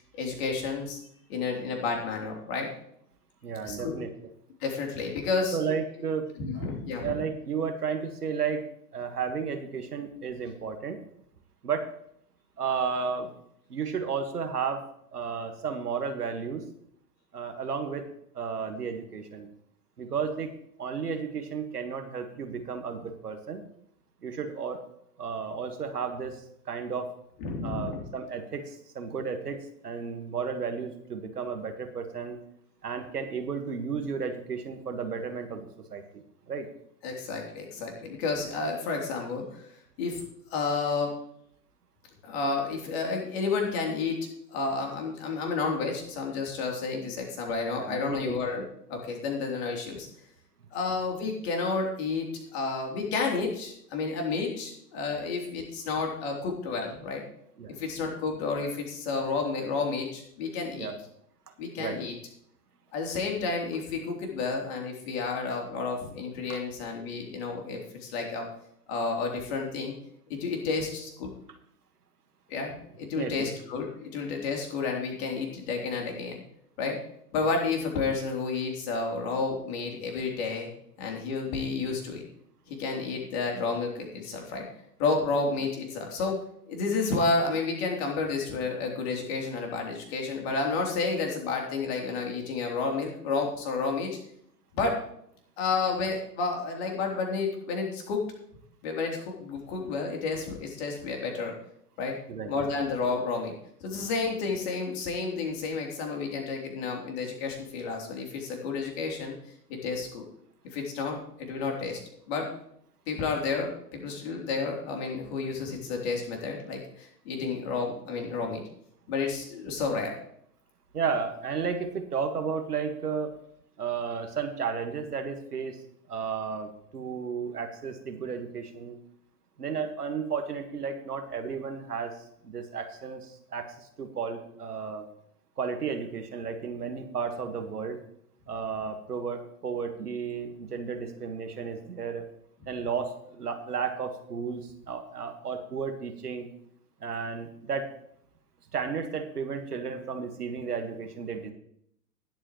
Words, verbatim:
educations in a in a bad manner, right? Yeah, So definitely. definitely So because like uh, yeah, yeah, like you are trying to say like uh, having education is important, but uh, you should also have uh, some moral values uh, along with uh, the education, because like only education cannot help you become a good person. You should al- uh, also have this kind of uh, some ethics, some good ethics and moral values to become a better person, and can able to use your education for the betterment of the society, right? exactly, exactly. Because uh, for example, if uh, uh, if uh, anyone can eat, uh, I'm, I'm I'm a non-veg, so I'm just uh, saying this example. I know I don't know you are okay. Then then no issues. Uh, we cannot eat. Uh, we can eat. I mean, a meat uh, if it's not uh, cooked well, right? Yeah, If it's not cooked or if it's uh, raw me- raw meat, we can yeah, eat. We can right. eat. At the same time, if we cook it well and if we add a lot of ingredients and we, you know, if it's like a a, a different thing, it it tastes good. Yeah, it will taste Definitely. good. It will taste good and we can eat it again and again, right? But what if a person who eats uh, raw meat every day and he'll be used to it, he can eat the raw milk itself, right? Raw raw meat itself. So this is why, I mean, we can compare this to a, a good education and a bad education, but I'm not saying that's a bad thing, like, you know, eating a raw milk raw sorry raw meat. But uh when, uh, like, but when it when it's cooked, when it's cooked, cooked well, it tastes it tastes better, right? Right. More than the raw raw meat. So it's the same thing, same same thing, same example. We can take it in, a, in the education field as well. If it's a good education, it tastes good. If it's not, it will not taste. But people are there, people still there. I mean, who uses its a taste method, like eating raw. I mean, raw meat. But it's so rare. Yeah, and like if we talk about like uh, uh, some challenges that is faced uh, to access the good education, then uh, unfortunately, like not everyone has this access access to call uh, quality education. Like in many parts of the world, uh, pover- poverty, gender discrimination is there, and loss la- lack of schools uh, uh, or poor teaching, and that standards that prevent children from receiving the education they deserve.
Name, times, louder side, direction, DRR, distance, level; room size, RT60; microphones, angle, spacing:
voice 1, 0.2-1.0 1.3-2.7 3.6-4.0 4.6-5.6 6.4-7.2 27.4-28.0 37.0-39.6 40.0-40.2 40.5-41.1 42.2-48.6 48.9-50.1 50.7-57.2 57.7-60.9 61.6-62.1 62.9-68.5 68.9-69.9 70.3-71.3 72.5-76.4 76.8-77.0 77.3-80.7 81.0-82.2 82.7-84.7 85.0-86.4 86.7-94.2 94.7-95.0 95.6-98.2 98.8-101.5 102.0-102.2 102.4-109.3 109.7-110.3 110.6-112.0 112.3-112.5 113.1-118.6 119.1-120.2, left 4 dB, 40° left, 1 dB, 3.4 m, -31 dB
voice 2, 3.4-4.1 5.5-6.7 7.0-8.7 8.9-11.0 11.6-11.9 12.6-13.3 13.7-16.7 17.3-18.1 18.3-19.5 20.0-20.5 20.8-23.6 24.2-24.8 25.2-27.1 27.6-32.4 32.8-36.7 47.8-48.4 57.6-57.7 60.8-61.0 61.5-62.0 66.5-66.6 73.2-73.5 102.3-102.5 120.9-123.3 123.8-125.8 126.1-129.0 129.6-132.2 132.4-135.1 135.6-138.0 138.5-142.3 142.7-146.5 147.0-147.9 148.7-151.5, right 6 dB, 65° right, 6 dB, 1.8 m, -33 dB
19.5 x 8.4 x 3.1 m, 0.70 s
figure-of-eight pair, 110°, 50 cm